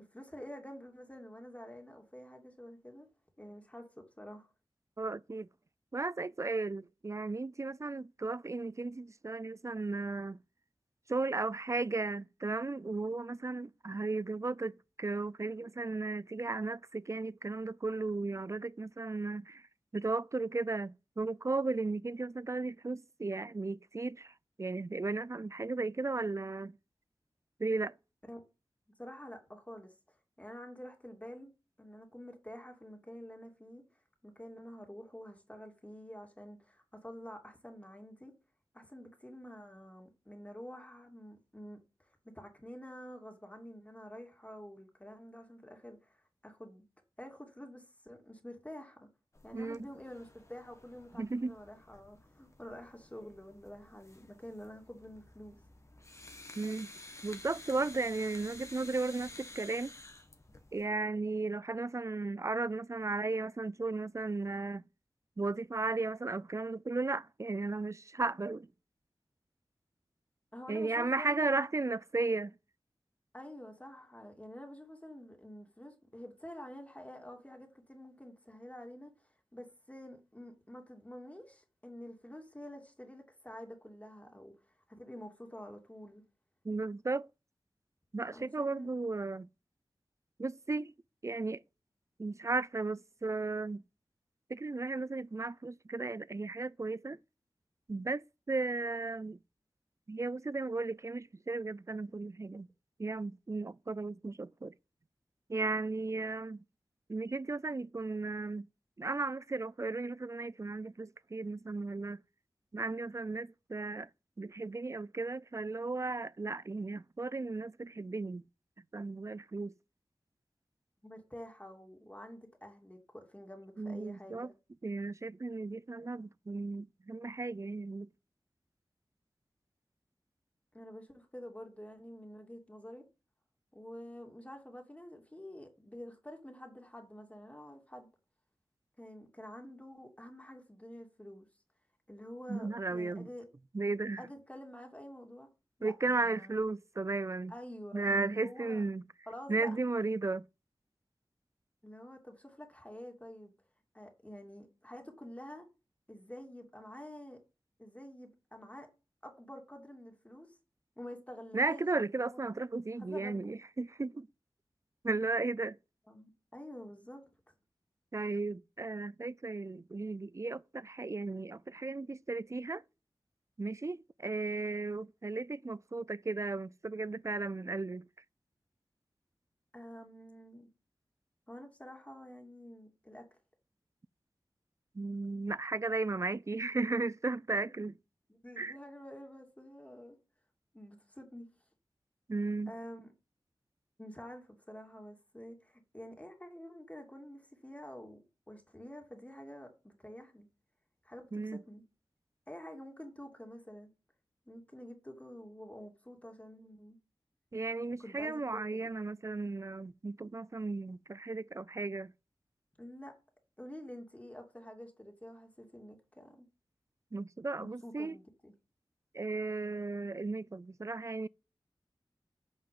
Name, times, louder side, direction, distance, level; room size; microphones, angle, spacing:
voice 1, 0.0-3.1 3.4-4.5 28.3-28.4 28.9-31.5 31.8-33.8 34.2-38.3 38.7-41.8 42.3-46.2 46.4-46.8 47.2-49.1 49.4-55.6 70.5-71.6 73.3-79.1 79.5-84.5 84.9-86.2 88.3-88.9 121.0-124.5 130.7-133.0 133.7-138.1 139.0-141.5 142.1-143.5 144.2-145.5 145.8-146.6 147.5-148.8 149.3-149.8 151.8-153.5 153.9-155.6 156.1-157.4 157.8-158.9 159.2-160.6 161.0-162.4 163.0-163.5 166.1-167.2 179.7-180.7 181.5-183.2 187.6-187.9 188.3-190.2 190.7-191.5 192.7-193.1 194.0-200.5 201.0-201.8 202.5-203.9 204.5-207.0 208.0-208.9 212.8-213.1 213.6-216.5 217.6-218.5, equal, 15° left, 3.0 m, -49 dB
voice 2, 5.0-5.5 5.9-10.4 11.1-19.7 19.9-26.8 27.6-27.9 49.5-49.9 51.1-51.5 56.6-56.9 57.2-59.9 60.7-64.8 65.4-68.7 70.7-72.5 86.6-87.3 88.1-89.5 90.4-90.9 91.2-91.6 92.2-93.8 94.5-97.2 97.9-99.4 100.1-102.7 103.0-104.7 105.5-106.6 107.1-108.7 109.0-112.2 112.7-114.1 114.4-118.4 118.9-119.7 123.8-124.5 124.8-128.1 142.5-143.3 143.7-144.2 145.8-147.5 147.9-149.0 149.5-150.5 161.5-164.3 165.0-165.8 168.1-172.8 173.6-178.1 184.9-187.9 188.6-188.8 192.3-192.7 201.3-201.6 207.5-212.1 217.1-218.2 219.1-221.3, right 3 dB, 35° right, 0.4 m, -35 dB
Man inhale and exhale vape, 49.3-60.8, left 2 dB, 35° left, 1.8 m, -53 dB
9.0 x 5.5 x 7.8 m
wide cardioid pair, 55°, 9 cm